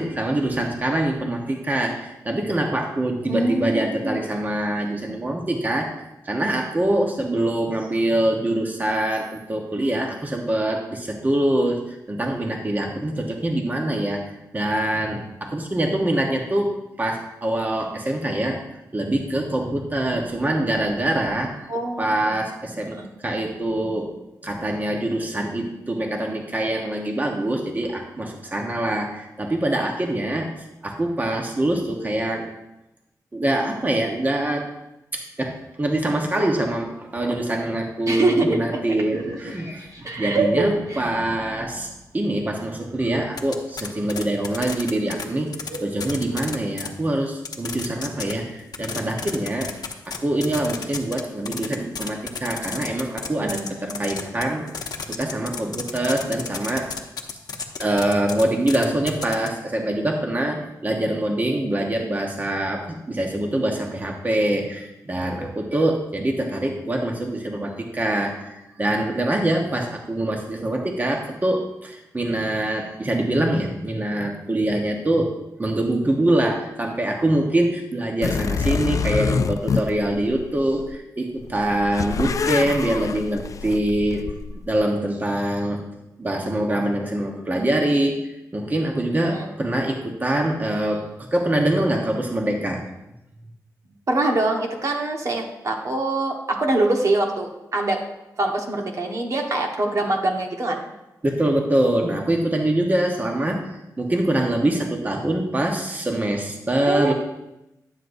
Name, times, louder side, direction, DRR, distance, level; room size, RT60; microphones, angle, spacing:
voice 1, 0.0-14.2 14.5-16.7 17.0-18.6 18.9-21.7 22.0-24.1 24.4-30.5 30.8-32.5 33.3-34.7 35.1-39.9 40.2-49.7 50.1-54.7 55.1-56.9 57.8-75.3 75.6-84.3 84.7-85.8 86.2-88.2 88.5-91.0 91.3-92.8 101.2-107.1, right 1 dB, 25° right, 1 dB, 1.1 m, -24 dB
voice 2, 3.3-4.2 21.7-22.2 23.0-23.1 38.1-38.8 40.0-41.0 53.4-54.3 89.2-89.5 94.1-98.0 98.4-100.8 106.9-107.1, right 2 dB, 50° right, 2 dB, 1.3 m, -24 dB
sound 1, 39.0-42.1, equal, 65° right, 1.5 m, -39 dB
sound 2, 43.4-45.3 45.5-46.9 47.4-48.3 48.6-51.2 51.5-59.5, left 6 dB, 70° left, 0.9 m, -31 dB
sound 3, 78.2-81.0 81.4-84.7, left 6 dB, 55° left, 0.3 m, -26 dB
11.5 x 7.9 x 2.6 m, 0.92 s
cardioid pair, 80°, 7 cm